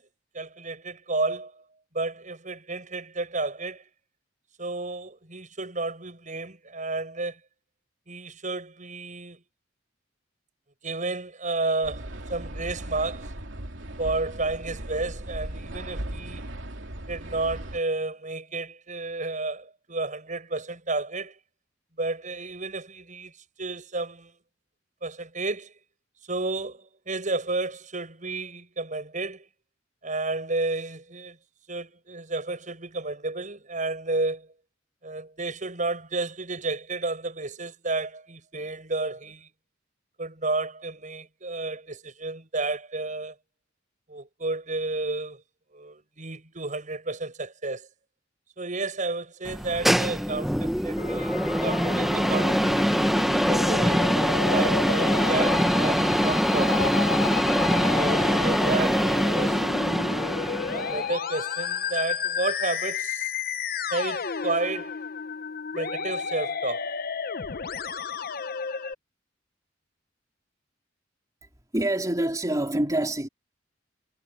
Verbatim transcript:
calculated call, but if it didn't hit the target, so he should not be blamed, and uh, he should be given uh, some grace marks for trying his best, and even if he did not uh, make it uh, to a hundred percent target, but uh, even if he reached uh, some percentage, so his efforts should be commended, and uh, it should, his efforts should be commendable, and uh, uh, they should not just be rejected on the basis that he failed or he could not uh, make a decision that uh, who could uh, uh, lead to one hundred percent success. So, yes, I would say that uh, accountability, accountability matters a lot, and uh, that comes from everyone. So, that brings us to another question, that what habits help quiet negative self talk? Yeah, so that's uh, fantastic.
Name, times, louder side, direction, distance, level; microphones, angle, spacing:
voice 1, 0.3-1.5 1.9-3.8 4.6-7.4 8.1-9.4 10.8-13.3 14.0-16.5 17.1-21.3 22.0-23.3 23.6-24.3 25.0-25.7 26.3-29.5 30.0-31.4 31.7-34.5 35.0-39.5 40.2-43.3 44.1-45.4 45.7-47.9 48.6-54.1 54.5-57.0 58.0-60.1 60.7-63.3 63.9-65.0 65.7-66.9, right 3 dB, 45° right, 8.0 m, -31 dB
sound 1, 11.8-17.8, right 1 dB, 85° right, 2.8 m, -37 dB
starting-up-device, 49.5-61.1, equal, ahead, 0.9 m, -23 dB
Musical instrument, 51.0-68.9, left 6 dB, 50° left, 0.8 m, -32 dB
voice 2, 71.7-73.3, right 1 dB, 20° right, 3.8 m, -26 dB
head